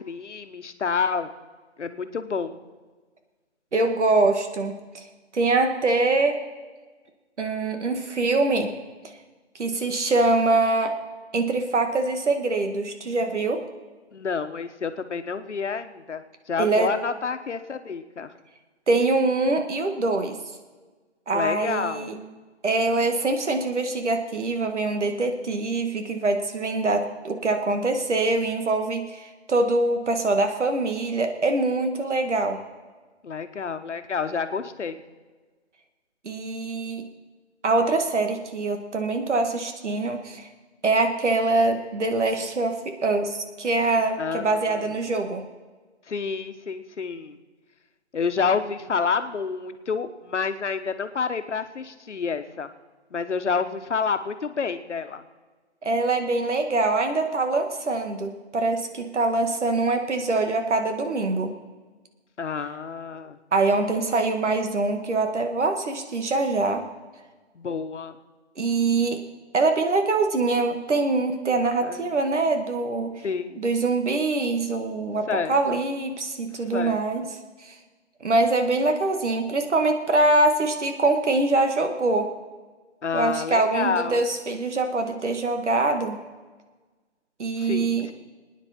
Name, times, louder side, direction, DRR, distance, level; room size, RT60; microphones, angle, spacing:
voice 1, 0.1-1.3 1.8-2.6 14.1-18.3 21.3-22.1 33.2-35.0 44.2-44.9 46.1-47.4 48.1-52.7 53.1-55.2 62.4-63.4 67.5-68.2 71.8-72.0 73.2-73.6 75.3-75.8 76.7-77.0 83.0-84.2 87.6-88.1, left 5 dB, 85° left, 8 dB, 1.3 m, -29 dB
voice 2, 3.7-5.0 5.3-6.4 7.4-8.7 9.6-10.9 11.3-13.6 16.6-16.9 18.9-20.4 21.3-22.1 22.6-32.6 36.2-37.1 37.6-40.5 40.8-45.5 55.8-61.6 63.5-66.8 68.6-69.2 69.5-73.2 73.6-77.2 77.6-77.7 78.2-82.3 83.1-86.2 87.4-88.1, right 2 dB, 85° right, 6 dB, 2.0 m, -24 dB
23.0 x 9.7 x 4.4 m, 1.4 s
hypercardioid pair, 170°, 34 cm